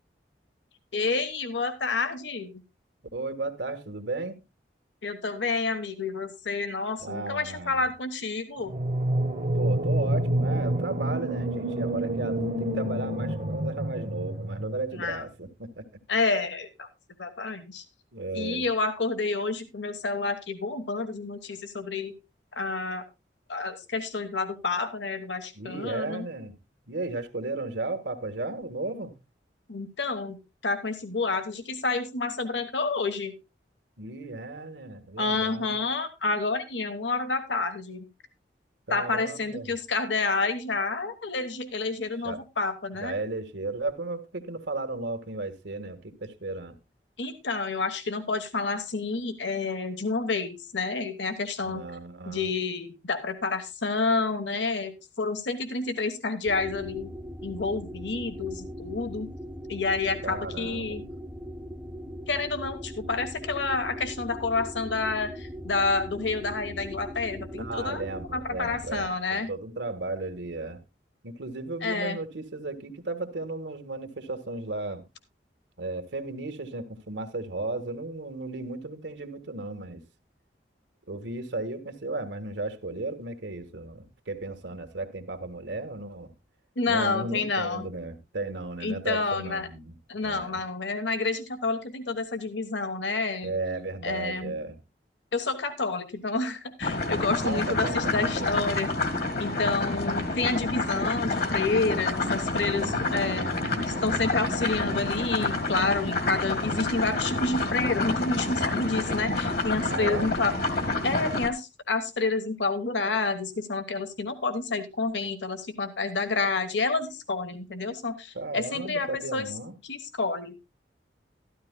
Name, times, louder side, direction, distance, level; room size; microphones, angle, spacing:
voice 1, 0.9-2.6 5.0-8.7 14.9-15.2 16.1-16.9 17.2-17.8 18.3-22.1 22.5-23.0 23.5-26.3 29.7-33.3 35.2-38.1 38.9-43.1 47.2-51.8 52.3-57.1 57.4-59.3 59.7-61.0 62.3-68.0 68.3-69.5 71.8-72.2 86.8-87.8 88.8-89.7 90.1-93.6 94.0-94.5 95.3-98.9 99.4-103.5 104.0-110.5 111.0-119.5 119.8-120.7, left 3 dB, 85° left, 1.2 m, -29 dB
voice 2, 3.1-4.4 7.0-7.9 9.6-16.0 18.1-18.6 25.5-26.6 26.9-29.1 34.0-35.8 38.9-39.8 42.2-42.4 43.0-46.8 51.6-52.5 60.2-61.0 67.6-70.8 71.2-75.0 75.8-80.0 81.1-86.3 86.9-89.9 90.2-90.6 93.4-94.8 97.3-98.6 102.8-103.9 109.8-110.3 118.3-119.8, right 2 dB, 80° right, 1.5 m, -35 dB
sound 1, 8.7-14.8, right 1 dB, 45° right, 1.0 m, -28 dB
sound 2, 56.4-69.1, equal, 5° right, 0.7 m, -40 dB
sound 3, 96.8-111.5, left 2 dB, 55° left, 1.7 m, -28 dB
13.5 x 12.5 x 2.2 m
head